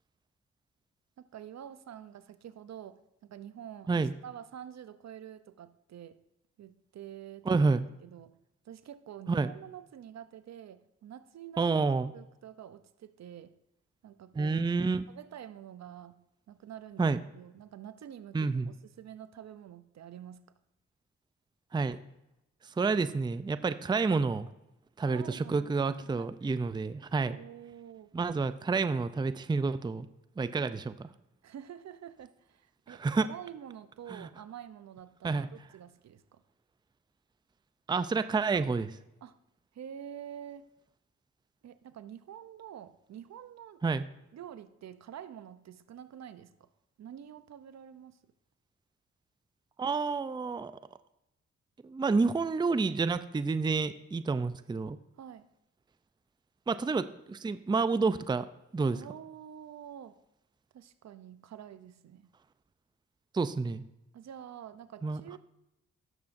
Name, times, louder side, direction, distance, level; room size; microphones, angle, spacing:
voice 1, 1.2-6.2 6.6-7.6 8.0-8.4 8.6-11.7 12.1-13.6 14.0-14.7 15.1-16.2 16.5-17.1 17.3-20.5 25.0-25.7 26.0-26.3 27.3-28.1 31.4-36.4 39.2-39.4 39.7-40.7 41.6-43.8 44.3-46.7 47.0-48.2 55.2-55.5 58.9-60.2 60.7-62.3 64.1-65.4, right 9 dB, 65° right, 0.6 m, -47 dB
voice 2, 7.5-7.8 9.3-9.5 11.6-12.1 14.3-15.0 17.0-17.2 18.3-18.7 21.7-22.0 22.6-24.5 25.0-27.4 28.1-30.1 30.4-31.1 32.9-33.3 34.1-34.3 35.2-35.5 37.9-39.0 43.8-44.1 49.8-50.7 51.8-55.0 56.7-59.0 63.3-63.8 65.0-65.4, right 4 dB, 15° right, 0.4 m, -29 dB
17.0 x 6.9 x 2.6 m
cardioid pair, 55°, 29 cm